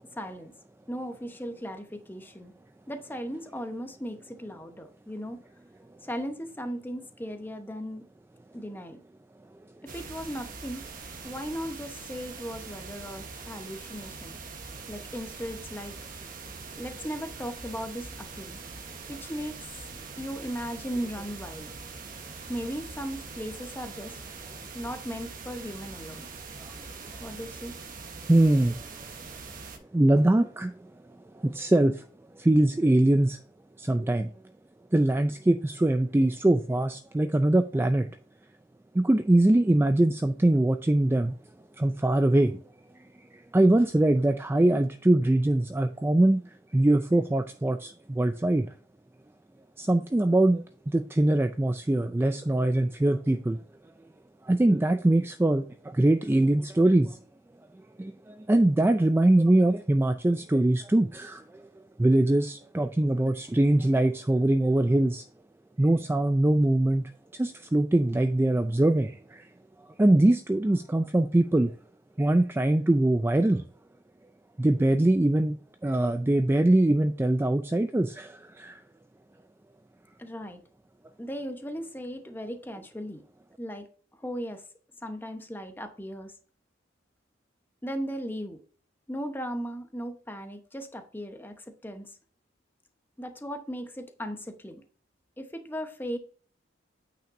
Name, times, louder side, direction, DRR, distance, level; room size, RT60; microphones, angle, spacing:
voice 1, 0.2-0.5 0.9-2.5 2.9-5.4 6.0-8.1 8.5-9.0 9.8-10.8 11.2-14.4 14.9-16.0 16.8-18.6 19.1-19.7 20.2-21.7 22.5-24.2 24.7-26.3 27.0-27.8 80.2-80.6 81.2-83.2 83.6-83.9 84.2-84.6 85.0-86.3 87.8-88.6 89.1-92.1 93.2-94.8 95.4-96.2, equal, 10° left, 6 dB, 0.9 m, -37 dB
sound 1, 9.9-29.8, right 4 dB, 45° right, 1.1 m, -43 dB
voice 2, 28.3-28.8 29.9-30.7 31.4-32.0 32.4-33.4 33.8-34.3 34.9-38.1 38.9-41.3 41.8-42.6 43.3-48.7 49.8-53.6 54.4-57.2 58.0-61.6 62.0-65.2 65.8-67.0 67.4-69.5 70.0-71.7 72.2-73.6 74.6-75.6 75.8-78.8, right 1 dB, 10° right, 8 dB, 0.3 m, -23 dB
8.9 x 5.7 x 2.6 m, 0.42 s
head